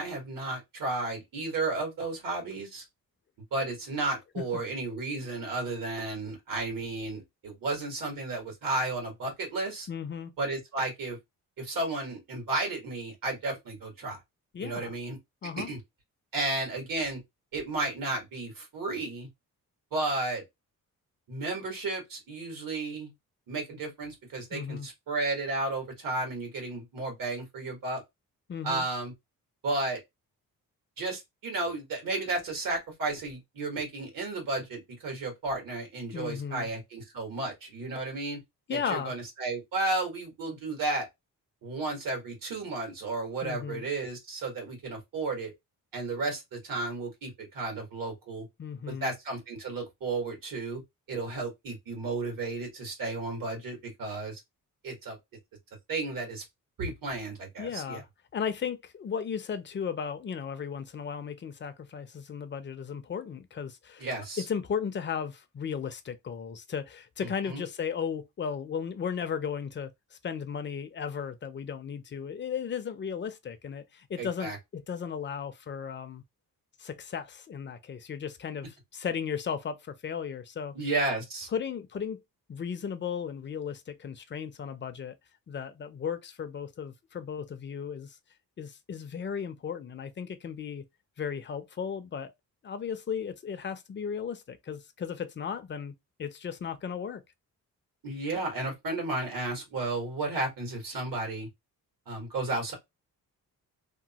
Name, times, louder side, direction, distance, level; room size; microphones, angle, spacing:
voice 1, 0.0-2.8 3.5-9.9 10.4-11.2 11.6-14.2 14.6-15.2 15.6-15.8 16.3-17.2 17.5-19.3 19.9-20.4 21.3-23.1 23.5-28.0 28.6-29.1 29.6-30.0 31.0-38.4 38.7-41.1 41.6-45.5 45.9-48.4 48.9-50.8 51.1-54.4 54.8-55.2 55.9-56.4 56.8-58.0 64.0-64.4 67.2-67.6 74.2-74.6 80.7-81.5 98.0-101.5 102.1-102.7, right 2 dB, 65° right, 1.6 m, -33 dB
voice 2, 9.9-10.3 14.5-14.9 15.4-15.7 24.5-24.9 28.5-28.9 36.1-36.7 38.7-39.1 43.4-43.8 48.6-49.1 57.6-58.0 58.3-64.1 64.4-69.9 70.2-76.2 76.8-78.7 78.9-80.8 81.5-82.2 82.5-85.1 85.5-88.2 88.6-90.8 91.2-92.3 92.6-97.2, left 7 dB, 30° left, 0.5 m, -35 dB
3.0 x 2.1 x 2.8 m
cardioid pair, 120°, 35 cm